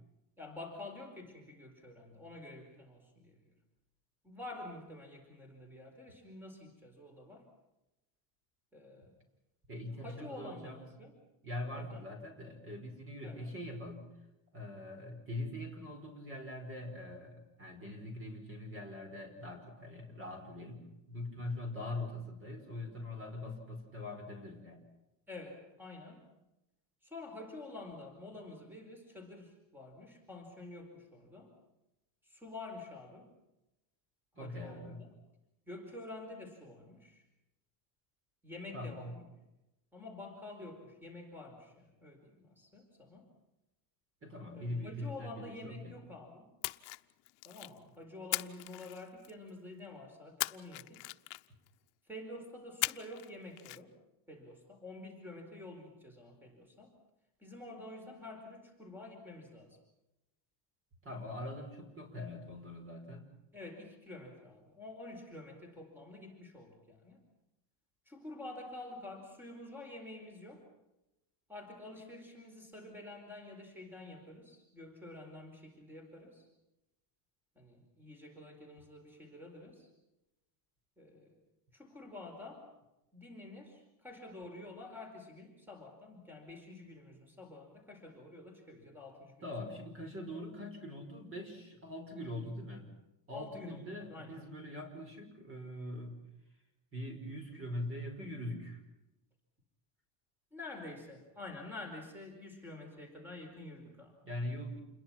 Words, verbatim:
Yani bakkal yok ya çünkü Gökçeören'de. Ona göre bir plan olsun diye diyorum. Vardır muhtemelen yakınlarında bir yerde. Şimdi nasıl gideceğiz? O da var. Ee, e, ihtiyaçlar olacak. Yer var zaten de. E, biz yine evet. bir şey yapalım. E, denize yakın olduğumuz yerlerde, e, yani denize girebileceğimiz yerlerde daha çok hani rahat olalım. Büyük ihtimal şu an dağ rotasındayız. O yüzden oralarda basıp basıp devam edebiliriz yani. Evet, aynen. Sonra Hacıoğlan'da molamızı veririz. Çadır varmış, pansiyon yokmuş orada. Su varmış abi. Okay. Gökçeören'de de su varmış. Yemek tamam. de varmış. Ama bakkal yokmuş, yemek varmış yani. Öyle diyeyim ben size sana. E tamam. Evet. Hacıoğlan'da yemek yok abi. Tamam mı? Hacıoğlan'da mola verdik, yanımızda ne varsa artık onu yedik. Fellos'ta da su da yok, yemek de yok. Fellos'ta. on bir kilometre yol gideceğiz ama Fellos'a. Bizim oradan o yüzden her türlü Çukurbağ'a gitmemiz lazım. Tamam, arada çok yok evet onları zaten. Evet, iki kilometre aldı. on üç kilometre toplamda gitmiş olduk yani. Çukurbağ'da kaldık abi. Suyumuz var, yemeğimiz yok. Artık alışverişimizi Sarıbelen'den ya da şeyden yaparız. Gökçeören'den bir şekilde yaparız. Hani yiyecek olarak yanımızda bir şeyler alırız. Ee, Çukurbağ'da dinlenir. Kaş'a doğru yola ertesi gün sabahtan, yani beşinci günümüzün sabahında Kaş'a doğru yola çıkarız ya da altıncı gün. Tamam, sabahında. Şimdi Kaş'a doğru kaç gün oldu? beş altı gün oldu değil mi? altı günde aynen. Biz böyle yaklaşık e, bir yüz kilometreye yakın yürüdük. Neredeyse, aynen neredeyse yüz kilometreye kadar yakın yürüdük abi. Yani yol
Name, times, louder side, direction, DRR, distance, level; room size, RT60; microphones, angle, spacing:
voice 1, 0.4-3.5 4.2-7.5 8.7-9.1 10.0-11.1 11.8-12.1 13.2-13.4 25.3-26.3 27.0-31.5 32.2-33.3 34.4-35.1 35.7-37.2 38.4-39.1 39.9-43.3 44.5-46.5 47.4-51.0 52.0-53.9 54.3-56.9 57.4-59.8 63.5-67.2 68.1-70.6 71.5-76.5 77.6-79.9 81.0-81.4 81.7-82.7 83.1-89.5 93.3-94.3 100.5-104.2, left 2 dB, 5° right, 4 dB, 4.6 m, -49 dB
voice 2, 9.7-10.9 11.4-14.1 14.5-24.8 34.3-35.1 38.7-39.1 44.2-46.0 61.0-63.2 89.4-92.9 93.3-96.2 96.9-98.8 104.2-104.8, left 1 dB, 25° right, 6 dB, 5.2 m, -42 dB
Splash splatter, 46.6-47.8 48.3-49.5 50.4-51.7 52.8-53.3 53.6-53.8, left 24 dB, 65° left, 0.9 m, -38 dB
28.5 x 22.0 x 6.0 m, 0.93 s
cardioid pair, 150°, 46 cm